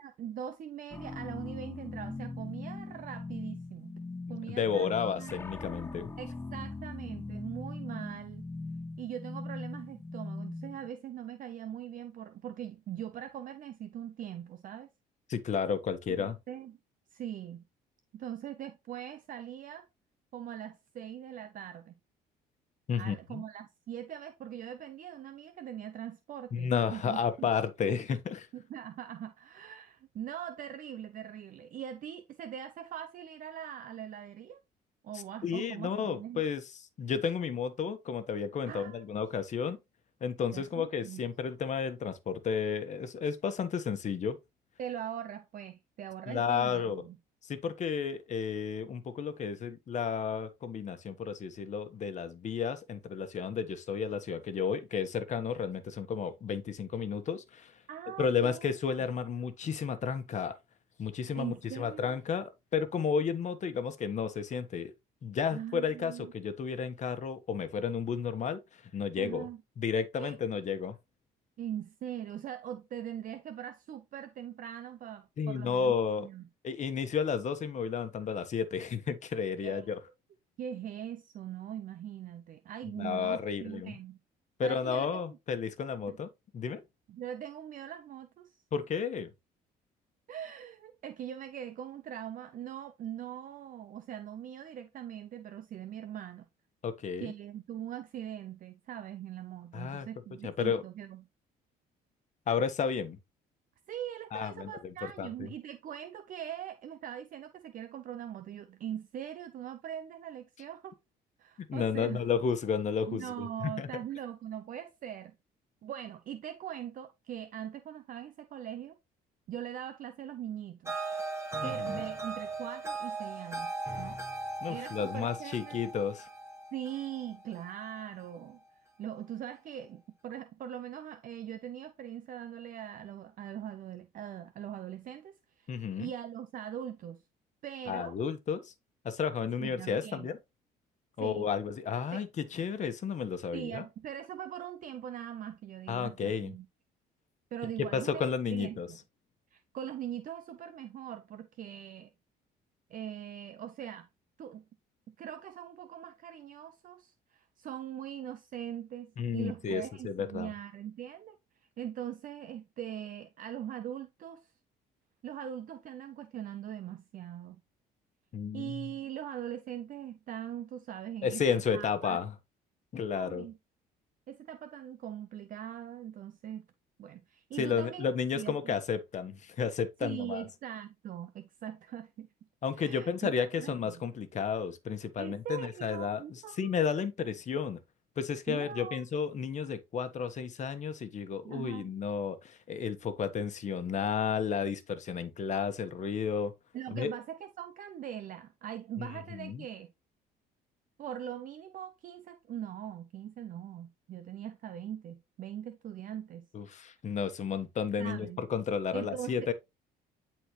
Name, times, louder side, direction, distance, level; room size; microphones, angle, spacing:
voice 1, 0.0-3.9 4.3-4.9 5.2-5.4 6.2-8.5 9.0-14.9 16.2-16.8 17.1-17.6 18.1-19.9 20.3-21.9 23.0-27.5 28.5-34.6 35.0-36.4 38.7-39.0 40.5-41.2 44.8-47.2 57.9-58.7 61.3-62.2 65.5-66.3 69.2-69.6 70.2-70.4 71.6-76.5 79.6-79.9 80.6-84.2 84.6-85.4 86.1-86.2 87.1-88.6 90.3-96.5 97.2-101.2 103.9-111.0 111.4-112.2 113.1-115.4 115.8-119.0 119.5-121.0 121.6-124.2 124.7-125.8 126.7-128.6 129.0-137.2 137.6-138.2 139.6-140.3 141.2-141.5 142.1-142.3 143.5-146.7 147.5-149.0 149.5-152.1 152.9-154.1 154.4-154.6 155.1-161.4 161.8-164.5 165.2-167.6 168.5-172.2 173.1-173.6 174.3-176.6 177.0-178.0 178.3-178.8 180.0-182.3 182.8-184.0 185.2-186.6 188.5-189.0 191.4-191.9 196.7-199.9 201.0-206.5 208.0-208.5 208.9-209.5, right 10 dB, 55° right, 0.7 m, -41 dB
sound 1, 0.9-10.9, left 3 dB, 15° left, 0.4 m, -41 dB
voice 2, 4.3-6.1 15.3-16.4 22.9-23.4 26.5-28.5 35.4-36.6 37.0-39.8 40.2-44.4 46.3-47.0 47.4-57.7 58.2-60.6 61.0-64.9 65.2-69.5 69.8-71.0 75.4-76.3 76.6-80.0 83.0-84.0 84.6-86.3 86.5-86.8 88.7-89.3 96.8-97.3 99.7-100.1 100.4-100.8 102.5-103.2 104.3-105.5 111.6-113.9 121.6-122.1 124.6-126.3 135.7-136.1 137.9-138.7 139.0-140.4 141.2-143.8 145.9-146.5 147.9-148.9 159.2-160.5 168.3-168.9 171.2-172.3 172.9-173.5 177.6-180.4 182.6-187.8 188.2-196.5 196.9-197.1 199.0-199.6 206.5-209.5, left 6 dB, 45° left, 1.3 m, -32 dB
sound 2, 120.9-128.0, right 3 dB, 15° right, 1.9 m, -38 dB
10.0 x 4.3 x 3.1 m
cardioid pair, 110°, 17 cm